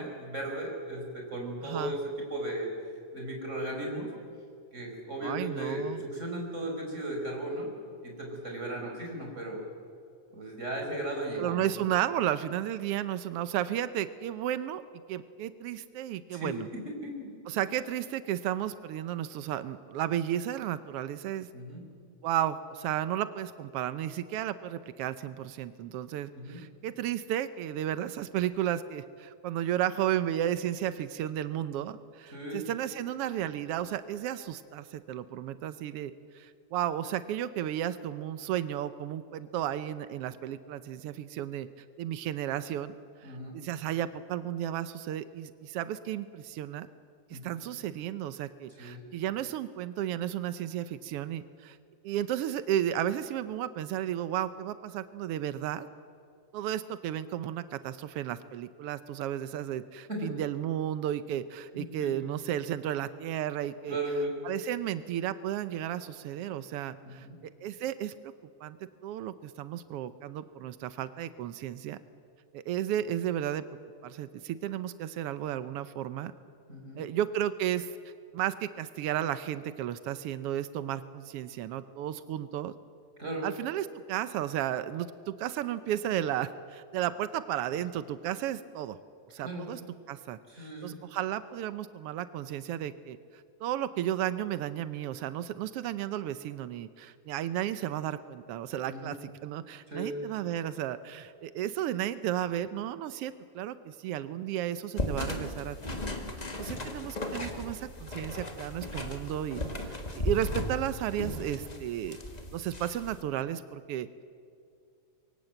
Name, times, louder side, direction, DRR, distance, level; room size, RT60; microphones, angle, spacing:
voice 1, 0.0-2.0 2.3-2.7 3.1-4.1 4.7-7.7 8.0-9.6 10.3-11.7 16.3-16.5 17.0-17.3 21.5-21.8 26.3-26.6 32.3-32.6 43.2-43.5 47.3-47.5 48.8-49.0 60.1-60.3 61.7-62.2 63.9-64.4 67.0-67.3 76.7-77.0 83.2-83.4 89.4-89.7 90.5-91.0 98.9-99.1 99.9-100.1, right 1 dB, 20° right, 0 dB, 5.5 m, -36 dB
voice 2, 1.6-1.9 5.2-6.0 11.4-14.8 15.1-16.7 17.5-21.5 22.2-41.7 42.0-46.9 47.3-51.8 52.0-55.9 56.5-64.0 64.4-67.3 67.6-68.3 68.6-68.8 69.0-72.0 72.5-73.6 74.0-76.3 77.0-82.7 83.4-89.0 89.3-89.8 90.1-106.0 106.6-110.0 110.2-112.2 112.5-114.2, right 11 dB, 85° right, 13 dB, 1.3 m, -33 dB
sound 1, 105.0-113.2, left 1 dB, 25° left, 0.9 m, -36 dB
26.0 x 23.5 x 8.0 m, 2.3 s
omnidirectional pair, 3.6 m